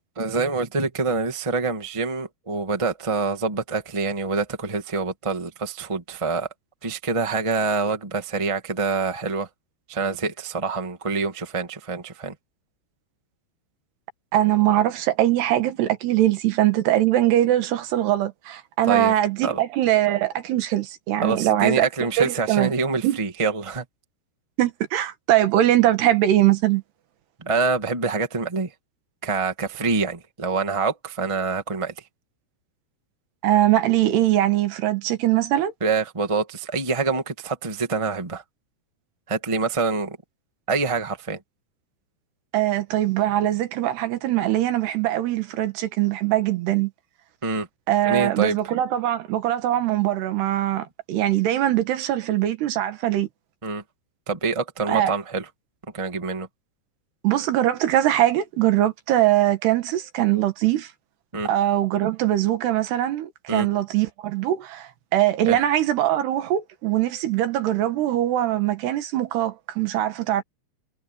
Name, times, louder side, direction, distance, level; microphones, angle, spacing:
voice 1, 0.1-6.5 6.8-9.5 9.9-12.3 18.8-19.1 19.4-19.6 21.2-23.8 27.4-28.7 29.2-31.9 35.8-38.4 39.3-40.2 40.7-41.4 47.4-47.7 48.0-48.6 53.6-53.8 54.3-55.4 55.9-56.5 61.3-61.5 63.5-63.7 65.4-65.6, right 4 dB, 25° right, 0.6 m, -26 dB
voice 2, 14.3-21.9 22.2-22.7 23.0-23.2 24.6-26.8 33.4-35.7 42.5-46.9 47.9-53.3 54.9-55.2 57.2-60.9 61.4-70.4, right 13 dB, 90° right, 3.7 m, -22 dB
omnidirectional pair, 4.6 m